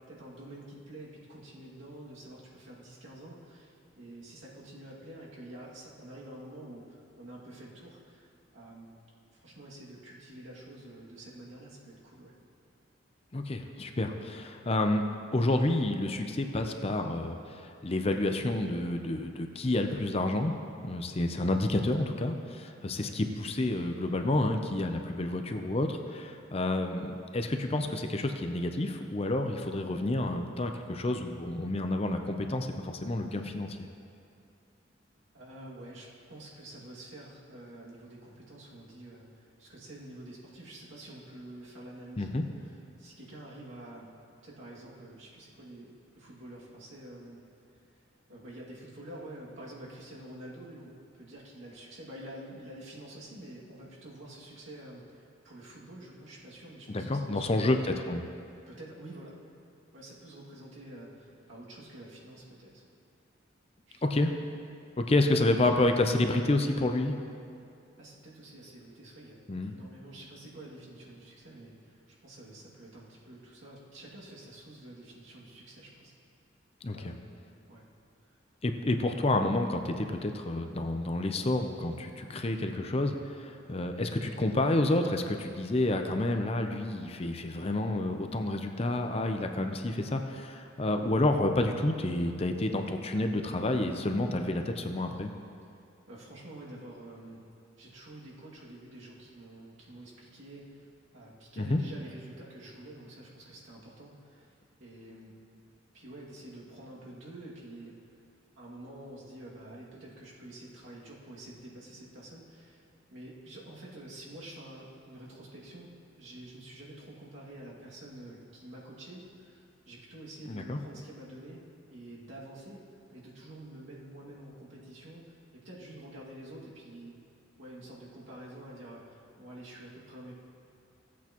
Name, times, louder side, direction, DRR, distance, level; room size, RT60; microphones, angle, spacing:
voice 1, 0.0-8.9 9.3-12.4 23.0-23.1 35.3-44.1 44.4-47.4 48.3-57.9 58.7-59.4 59.9-62.8 63.9-64.3 68.0-76.1 76.9-77.2 77.7-77.8 78.2-78.3 93.1-93.3 96.1-97.4 97.8-100.9 101.1-104.5 104.8-105.3 105.9-108.0 108.6-112.8 113.1-122.8 123.1-127.2 127.6-130.3, right 1 dB, 85° right, -5 dB, 2.3 m, -48 dB
voice 2, 13.3-15.0 15.3-20.5 20.8-33.8 42.2-42.4 56.9-58.2 64.0-64.3 65.0-67.2 69.5-69.8 76.8-77.2 78.6-95.3 101.6-101.8 120.5-120.8, left 2 dB, 30° left, 5 dB, 0.6 m, -29 dB
17.0 x 8.3 x 3.0 m, 2.5 s
head